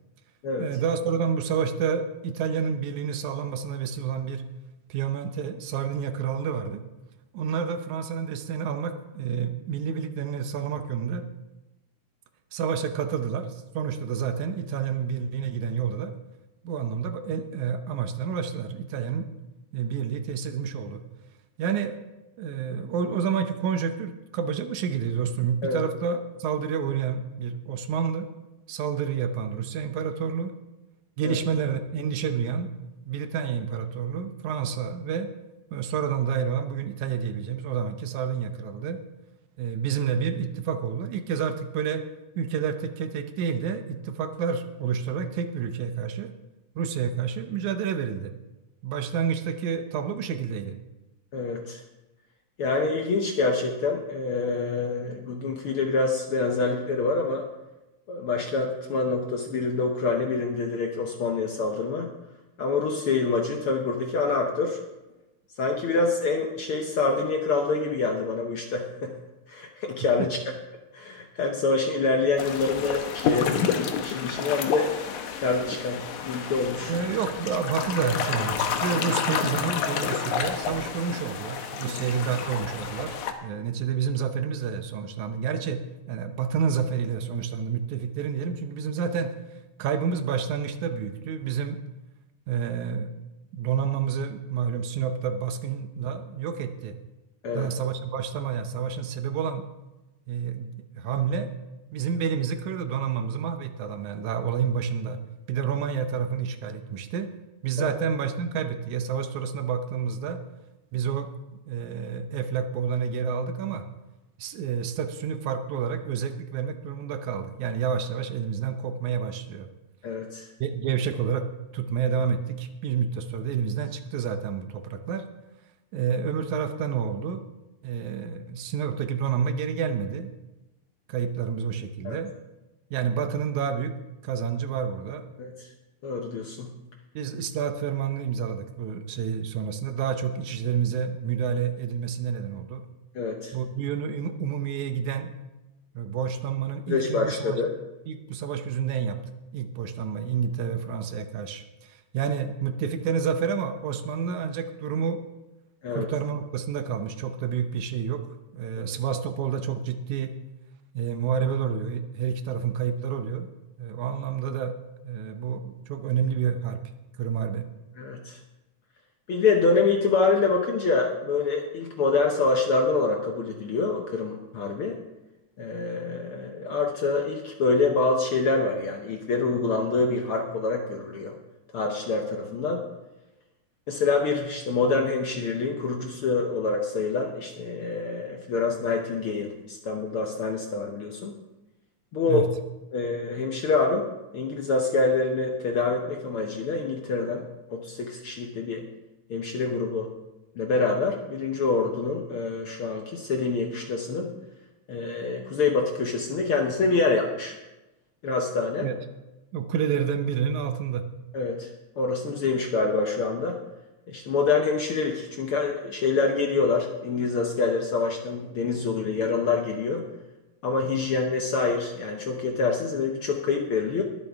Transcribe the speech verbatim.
Evet. Daha sonradan bu savaşta İtalya'nın birliğini sağlanmasına vesile olan bir Piemonte Sardinya Krallığı vardı. Onlar da Fransa'nın desteğini almak, e, milli birliklerini sağlamak yolunda savaşa katıldılar. Sonuçta da zaten İtalya'nın birliğine giden yolda da bu anlamda el, e, amaçlarına ulaştılar. İtalya'nın e, birliği tesis edilmiş oldu. Yani e, o, o zamanki konjonktür kabaca bu şekilde dostum. Bir Evet. tarafta saldırıya uğrayan bir Osmanlı, saldırı yapan Rusya İmparatorluğu, Evet. gelişmelerden endişe duyan Britanya İmparatorluğu, Fransa ve e, sonradan dahil olan bugün İtalya diyebileceğimiz o zamanki Sardinya Krallığı e, bizimle bir ittifak oldu. İlk kez artık böyle ülkeler tek tek değil de ittifaklar oluşturarak tek bir ülkeye karşı, Rusya'ya karşı mücadele verildi. Başlangıçtaki tablo bu şekildeydi. Evet. Yani ilginç gerçekten. Ee, bugünküyle biraz benzerlikleri var ama başlatma noktası birinde Ukrayna, birinde direkt Osmanlı'ya saldırma. Ama Rusya yılmacı tabii buradaki ana aktör. Sanki biraz en şey Sardinya Krallığı gibi geldi bana bu işte. Kârlı çıkan. Hem savaşın ilerleyen yıllarında şey, şimdi içinden de kârlı çıkan bir ülke olmuş. Ee, yok, Batı da şey, Rus tepkilerinin savaş kurmuş oldular. Rusya'ya bir darbe olmuş oldular. E, neticede bizim zaferimizle sonuçlandı. Gerçi yani Batı'nın zaferiyle sonuçlandı, müttefiklerin diyelim. Çünkü bizim zaten kaybımız başlangıçta büyüktü. Bizim e, donanmamızı malum Sinop'ta baskınla yok etti. Daha Evet. savaşa başlamayan, savaşın sebebi olan e, hamle bizim belimizi kırdı, donanmamızı mahvetti adam yani daha olayın başında. Bir de Romanya tarafını işgal etmişti. Biz Evet. zaten baştan kaybettik. Ya savaş sonrasına baktığımızda biz o e, Eflak Boğdan'ı geri aldık ama e, statüsünü farklı olarak özellik vermek durumunda kaldık. Yani yavaş yavaş elimizden kopmaya başlıyor. Evet. Ge- Gevşek olarak tutmaya devam ettik. Bir müddet sonra da elimizden çıktı zaten bu topraklar. Ee, öbür tarafta ne oldu? Ee, Sinop'taki donanma geri gelmedi. Kayıplarımız o şekilde. Evet. Yani Batı'nın daha büyük kazancı var burada. Evet. Doğru diyorsun. Biz ıslahat fermanını imzaladık bu şey sonrasında. Daha çok iç işlerimize müdahale edilmesine neden oldu. Evet. Bu Diyonu Umumiye'ye giden e, borçlanmanın ilk Süreç bu savaş başladı. ilk bu savaş yüzünden yaptık. İlk borçlanmayı İngiltere ve Fransa'ya karşı. Yani müttefiklerin zaferi ama Osmanlı ancak durumu Evet. kurtarma noktasında kalmış. Çok da büyük bir şey yok. Ee, Sivastopol'da çok ciddi e, muharebeler oluyor. Her iki tarafın kayıpları oluyor. E, o anlamda da e, bu çok önemli bir harp. Kırım Harbi. Evet. Bir de dönem itibariyle bakınca böyle ilk modern savaşlardan olarak kabul ediliyor Kırım Harbi. Ee, artı ilk böyle bazı şeyler var yani ilklerin uygulandığı bir harp olarak görülüyor tarihçiler tarafından. Mesela bir işte modern hemşireliğin kurucusu olarak sayılan işte eee, Florence Nightingale, İstanbul'da hastanesi de var biliyorsun. Bu Evet. eee, hemşire hanım İngiliz askerlerini tedavi etmek amacıyla İngiltere'den otuz sekiz kişilik bir hemşire grubu ile beraber birinci Ordu'nun eee, şu anki Selimiye Kışlası'nın eee, kuzeybatı köşesinde kendisine bir yer yapmış. Bir hastane. Evet. O kulelerden birinin altında. Evet, orası müzeymiş galiba şu anda. İşte modern hemşirelik. Çünkü şeyler geliyorlar. İngiliz askerleri savaştan deniz yoluyla yaralılar geliyor. Ama hijyen vesaire yani çok yetersiz ve birçok kayıp veriliyor.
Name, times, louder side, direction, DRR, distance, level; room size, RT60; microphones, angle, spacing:
voice 1, 0.6-4.4 4.9-6.8 7.3-11.3 12.5-16.1 16.6-19.3 19.7-21.0 21.6-22.0 22.4-28.3 28.7-30.5 31.2-32.7 33.1-35.3 35.7-39.0 39.6-42.0 42.4-46.3 46.8-48.3 48.8-50.8 70.2-70.3 76.9-89.3 89.8-91.8 92.5-93.1 93.5-96.9 97.5-99.6 100.3-101.5 101.9-105.2 105.5-107.3 107.6-110.4 110.9-111.3 111.7-113.9 114.4-119.7 120.6-121.5 121.7-125.2 125.9-127.4 127.8-130.3 131.1-132.3 132.9-133.9 134.2-135.3 137.2-142.9 143.5-145.3 146.0-147.6 148.1-149.2 149.5-155.2 155.9-158.2 158.5-160.3 160.9-163.5 163.8-164.7 165.0-166.8 167.2-167.7 192.3-192.5 208.8-209.0 209.5-211.0, right 7 dB, 80° right, 9 dB, 2.2 m, -29 dB
voice 2, 51.3-51.8 52.6-57.4 58.1-62.1 62.6-64.8 65.6-69.1 69.5-70.5 70.9-74.9 75.4-76.9 81.9-82.0 97.4-97.7 107.8-108.0 120.0-120.5 132.0-132.2 135.4-135.5 136.0-136.7 143.1-143.5 146.9-147.7 155.8-156.1 158.8-158.9 168.0-168.4 169.3-175.0 175.6-181.3 181.7-182.9 183.9-191.3 192.1-192.4 192.9-194.1 194.3-198.8 199.3-200.1 200.6-204.3 204.9-207.6 208.2-208.9 211.3-211.7 212.0-213.6 214.1-220.0 220.6-224.0, left 4 dB, 65° left, 2 dB, 1.4 m, -26 dB
sound 1, 72.4-83.3, left 7 dB, 80° left, 2.3 m, -30 dB
21.5 x 8.4 x 3.5 m, 1.0 s
omnidirectional pair, 3.5 m